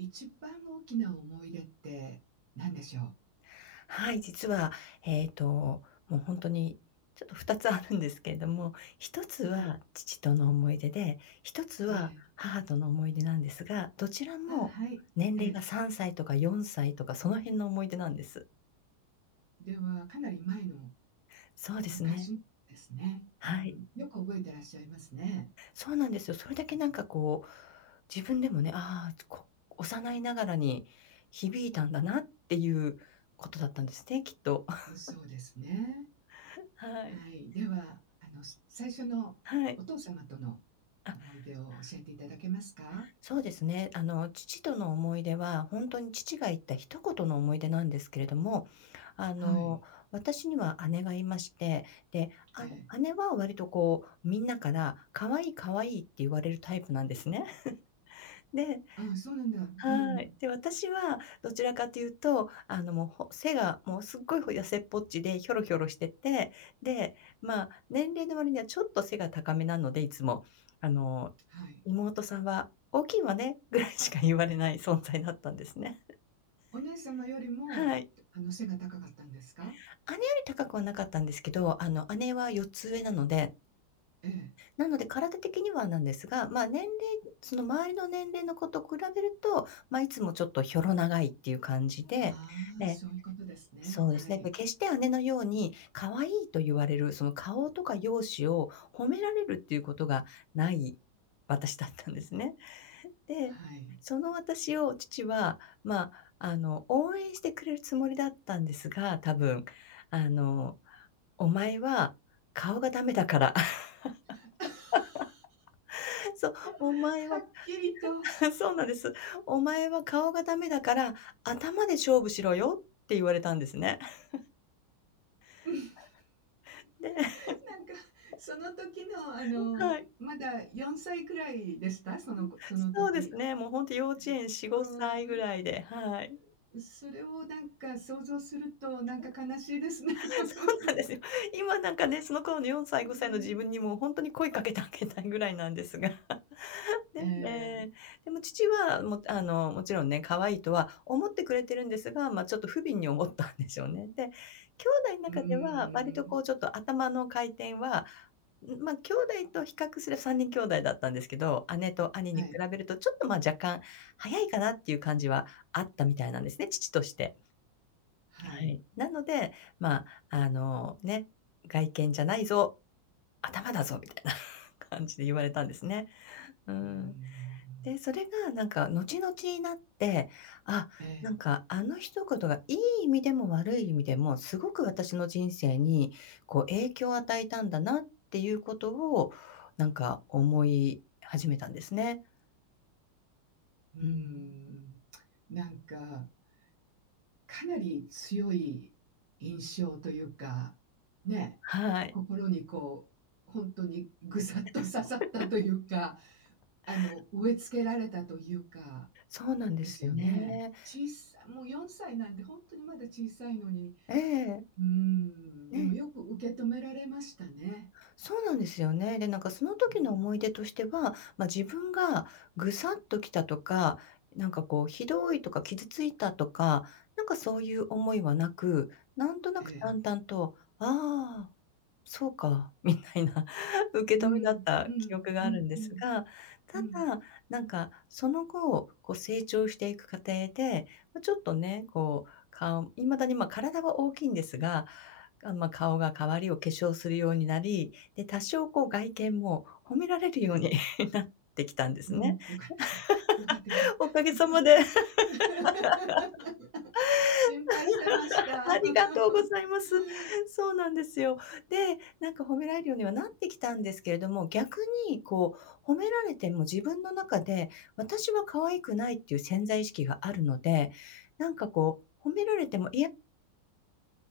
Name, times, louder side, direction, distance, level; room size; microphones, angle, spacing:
voice 1, 0.0-2.2 2.6-3.1 9.5-9.7 11.9-12.2 14.5-15.0 15.4-15.6 19.6-20.9 21.9-22.4 22.7-25.5 34.9-36.1 37.1-39.4 39.9-40.6 41.1-43.1 49.4-49.8 52.6-52.8 59.0-60.3 71.5-71.8 76.7-77.9 78.3-79.8 84.2-84.5 92.2-94.5 103.5-103.9 114.3-115.1 116.6-118.3 125.6-126.1 127.3-133.3 134.2-134.3 134.6-135.4 136.7-140.9 142.9-143.5 147.2-147.8 155.3-156.3 162.3-162.6 168.3-168.7 176.8-177.9 181.0-181.3 193.9-195.2 195.5-196.3 197.5-198.9 199.4-200.7 201.2-201.6 202.1-203.0 203.5-206.5 206.9-209.1 209.8-210.6 210.8-214.1 214.8-217.9 219.9-220.2 229.6-229.9 234.2-234.6 234.9-236.0 236.7-237.0 250.4-250.6 252.1-253.0 253.4-253.8 254.0-254.6 255.3-256.9 257.2-259.4 259.8-260.3, right 6 dB, 50° right, 1.1 m, -37 dB
voice 2, 3.5-5.8 6.1-6.7 7.3-9.8 10.1-12.1 12.4-14.7 15.2-18.3 21.3-22.3 23.4-23.7 25.8-27.7 28.1-29.4 29.8-30.8 31.3-32.2 32.5-32.9 33.4-34.9 36.4-37.2 39.5-39.8 41.1-41.2 43.2-48.6 48.9-49.8 50.2-52.3 52.5-57.7 58.1-59.0 59.8-65.9 66.2-70.4 70.8-71.3 71.9-72.6 72.9-75.9 77.7-78.0 79.7-83.5 84.8-87.2 87.4-93.0 93.8-100.9 101.5-103.5 104.0-111.1 111.4-112.1 112.6-114.1 114.9-115.3 115.9-117.4 118.2-122.8 123.1-124.2 126.7-127.4 129.8-130.0 132.4-136.4 140.3-146.2 146.5-158.2 158.7-167.3 168.5-171.2 171.7-172.7 173.4-177.5 177.8-188.0 188.3-190.9 191.2-192.2 194.0-194.4 201.6-202.1 206.9-207.1 209.3-210.7 214.1-214.6 215.7-215.9 218.2-228.9 229.2-230.5 230.8-231.5 232.1-234.8 235.1-235.8 236.0-237.2 237.5-238.8 239.1-251.2 251.6-256.2 256.9-271.9 272.2-273.1, left 9 dB, 90° left, 1.5 m, -31 dB
4.1 x 2.6 x 2.6 m
omnidirectional pair, 2.3 m